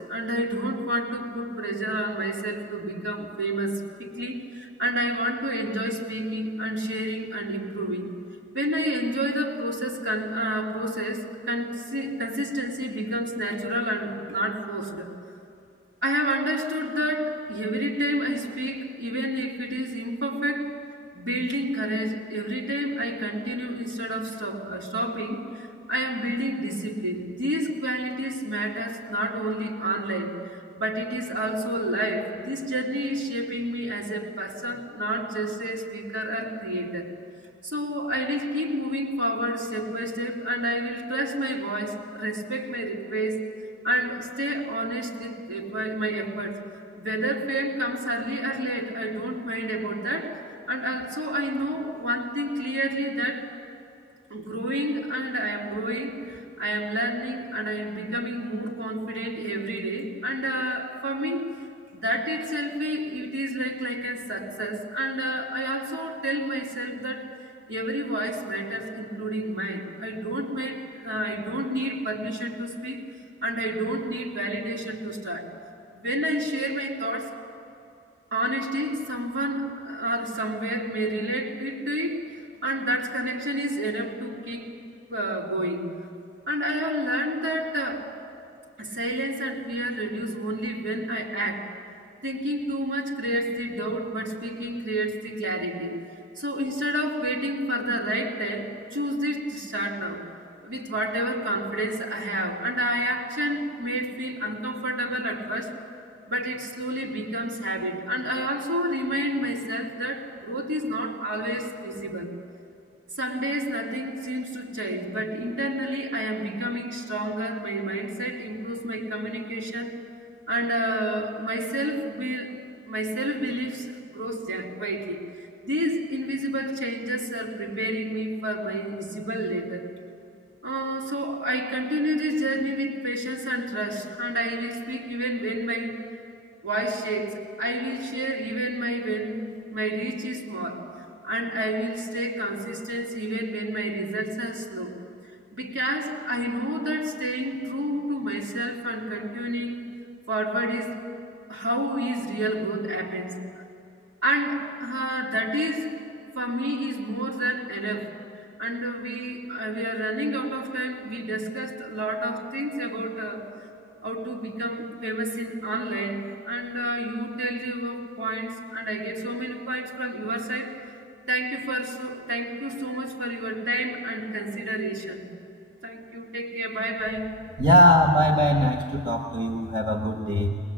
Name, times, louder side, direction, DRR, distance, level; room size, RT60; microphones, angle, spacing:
voice 1, 0.0-8.1 8.5-15.1 16.0-20.7 21.1-37.1 37.6-43.4 43.8-46.6 47.0-50.4 50.7-53.5 54.3-61.5 61.9-67.3 67.7-73.0 73.4-75.5 75.9-77.3 78.3-82.2 82.6-84.7 85.1-85.9 86.5-88.1 88.8-91.7 92.2-96.0 96.4-100.3 100.6-105.7 106.3-112.3 113.2-119.9 120.5-122.5 122.9-129.9 130.6-136.0 136.6-140.9 141.2-145.0 145.5-149.8 150.3-150.9 151.5-153.6 154.2-156.0 156.4-158.2 158.6-163.5 164.0-170.7 171.3-175.3 175.8-177.3, right 1 dB, 90° right, -2 dB, 3.8 m, -29 dB
voice 2, 177.6-180.5, equal, 40° right, 2 dB, 1.5 m, -20 dB
21.5 x 20.5 x 8.7 m, 2.6 s
head